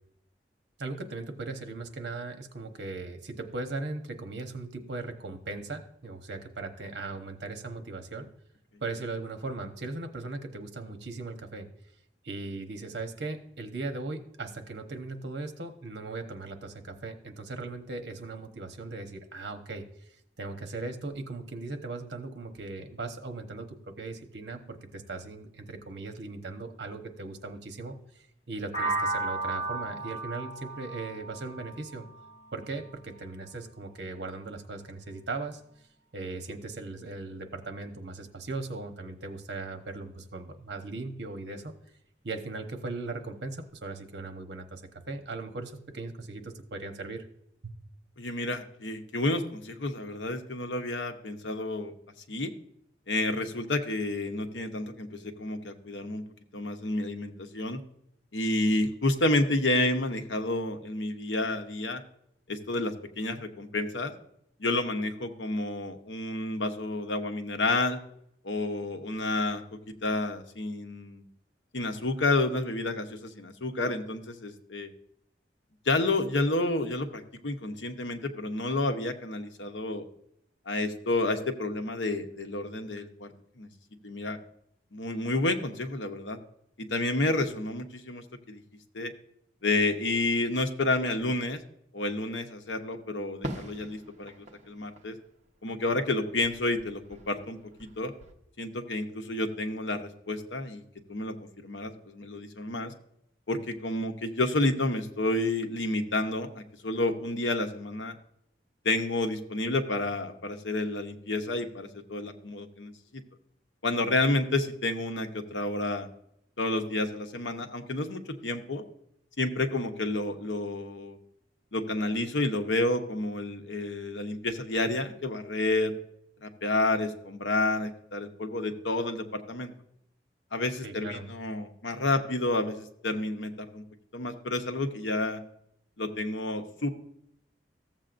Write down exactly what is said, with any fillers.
Algo que también te podría servir más que nada es como que si te puedes dar, entre comillas, un tipo de recompensa, o sea, que para te- a aumentar esa motivación, por decirlo de alguna forma. Si eres una persona que te gusta muchísimo el café y dices, ¿sabes qué? El día de hoy, hasta que no termine todo esto, no me voy a tomar la taza de café. Entonces realmente es una motivación de decir, ah, ok, tengo que hacer esto. Y como quien dice, te vas dando como que vas aumentando tu propia disciplina porque te estás, in- entre comillas, limitando algo que te gusta muchísimo y lo tienes que hacer de otra forma. Y al final siempre eh, va a ser un beneficio. ¿Por qué? Porque terminaste como que guardando las cosas que necesitabas, eh, sientes el, el departamento más espacioso, también te gusta verlo pues, más limpio y de eso. Y al final, ¿qué fue la recompensa? Pues ahora sí que una muy buena taza de café. A lo mejor esos pequeños consejitos te podrían servir. Oye, mira, eh, qué buenos consejos, la verdad es que no lo había pensado así. Eh, resulta que no tiene tanto que empecé como que a cuidarme un poquito más en mi alimentación y justamente ya he manejado en mi día a día esto de las pequeñas recompensas. Yo lo manejo como un vaso de agua mineral o una coquita sin, sin azúcar, o unas bebidas gaseosas sin azúcar. Entonces, este, ya lo ya lo ya lo practico inconscientemente, pero no lo había canalizado a esto a este problema de del orden del cuarto que necesito. Y mira, muy muy buen consejo, la verdad. Y también me resonó muchísimo esto que dijiste de y no esperarme al lunes, o el lunes hacerlo, pero dejarlo ya listo para que lo saque el martes. Como que ahora que lo pienso y te lo comparto un poquito, siento que incluso yo tengo la respuesta y que tú me lo confirmaras, pues me lo dice aún más. Porque como que yo solito me estoy limitando a que solo un día a la semana tengo disponible para para hacer la limpieza y para hacer todo el acomodo que necesito. Cuando realmente sí tengo una que otra hora todos los días de la semana, aunque no es mucho tiempo, siempre como que lo lo lo canalizo y lo veo como el, eh, la limpieza diaria, que barrer, trapear, escombrar, quitar el polvo de todo el departamento. A veces Sí, claro. termino más rápido, a veces termi me tardo un poquito más, pero es algo que ya lo tengo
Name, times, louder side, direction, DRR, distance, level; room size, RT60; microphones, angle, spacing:
voice 1, 0.8-8.3 8.8-11.7 12.2-19.9 20.4-32.1 32.5-35.6 36.1-41.7 42.2-44.8 45.1-47.2 47.6-47.7 130.8-131.3, right 3 dB, 70° right, 6 dB, 1.0 m, -38 dB
sound 1, 28.7-32.6, right 3 dB, 40° left, 2.9 m, -34 dB
voice 2, 48.2-51.9 52.3-52.5 53.1-56.2 56.5-57.8 58.3-62.0 62.5-64.1 64.6-68.0 68.4-71.2 71.7-74.9 75.9-80.0 80.7-83.7 84.0-84.4 84.9-86.4 86.8-88.6 88.9-89.1 89.6-91.6 91.9-95.2 95.6-98.1 98.6-100.8 101.1-102.9 103.5-108.1 108.8-113.2 113.8-116.1 116.6-118.8 119.4-121.2 121.7-125.9 126.4-129.7 130.5-133.8 134.1-135.4 136.0-136.9, left 2 dB, 90° left, 6 dB, 0.9 m, -30 dB
Fireworks, 93.4-96.1 96.4-98.3, equal, 40° right, 0.9 m, -44 dB
14.5 x 7.6 x 2.5 m, 0.74 s
head